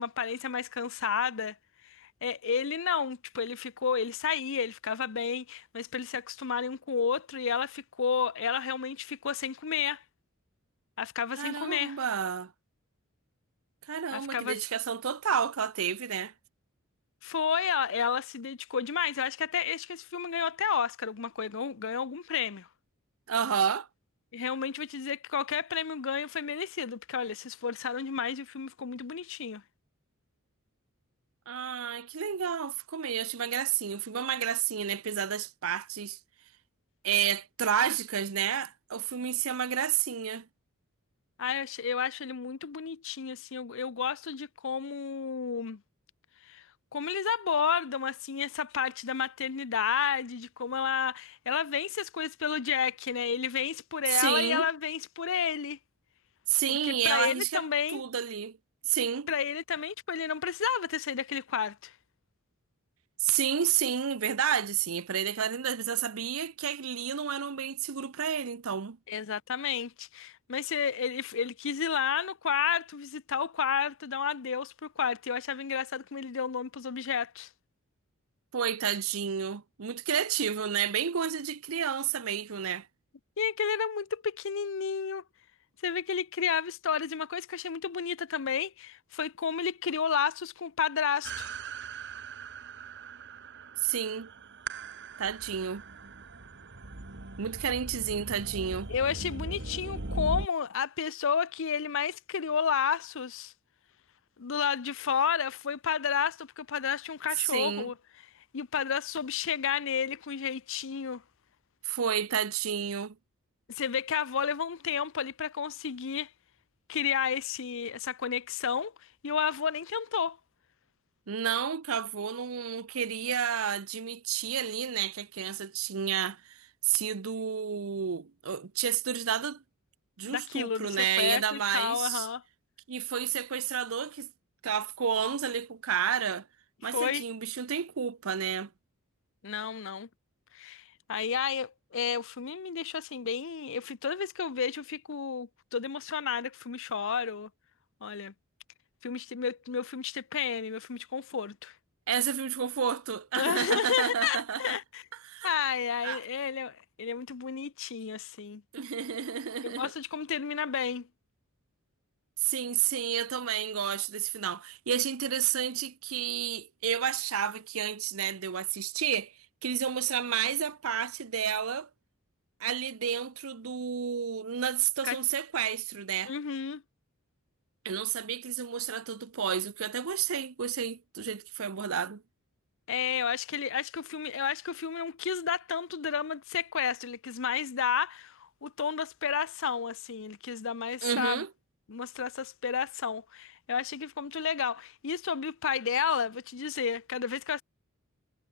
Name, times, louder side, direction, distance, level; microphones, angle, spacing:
voice 1, 0.0-1.6 1.8-10.0 11.0-12.0 14.1-14.6 17.2-22.7 24.3-29.6 41.4-45.8 46.5-46.6 46.9-55.8 56.7-58.0 59.3-61.9 69.1-77.5 83.4-85.2 85.8-91.5 98.9-103.5 104.4-107.9 108.5-111.2 113.7-116.3 116.9-118.9 119.2-120.4 130.3-132.4 136.9-137.2 139.4-140.1 140.5-140.8 141.1-147.5 148.0-148.3 149.0-151.7 153.4-155.0 155.4-158.6 159.6-161.1 175.0-175.2 176.2-176.8 182.9-191.4 191.9-197.6, left 7 dB, 60° left, 0.6 m, -31 dB
voice 2, 11.4-12.5 13.9-16.3 23.3-23.9 31.5-36.2 37.0-40.5 54.1-54.7 56.5-57.6 57.9-58.6 58.9-59.3 63.2-69.0 78.5-82.9 93.8-94.3 95.2-95.8 97.4-98.9 107.4-107.9 111.8-113.1 121.3-129.6 130.2-132.3 132.9-134.3 134.6-136.5 136.8-138.7 152.1-154.8 155.2-155.6 156.0-156.2 158.7-159.9 162.4-169.3 169.6-171.9 172.6-176.3 177.8-182.2 191.0-191.5, right 8 dB, 70° right, 0.7 m, -30 dB
sound 1, 91.2-100.5, right 3 dB, 55° right, 2.1 m, -40 dB
head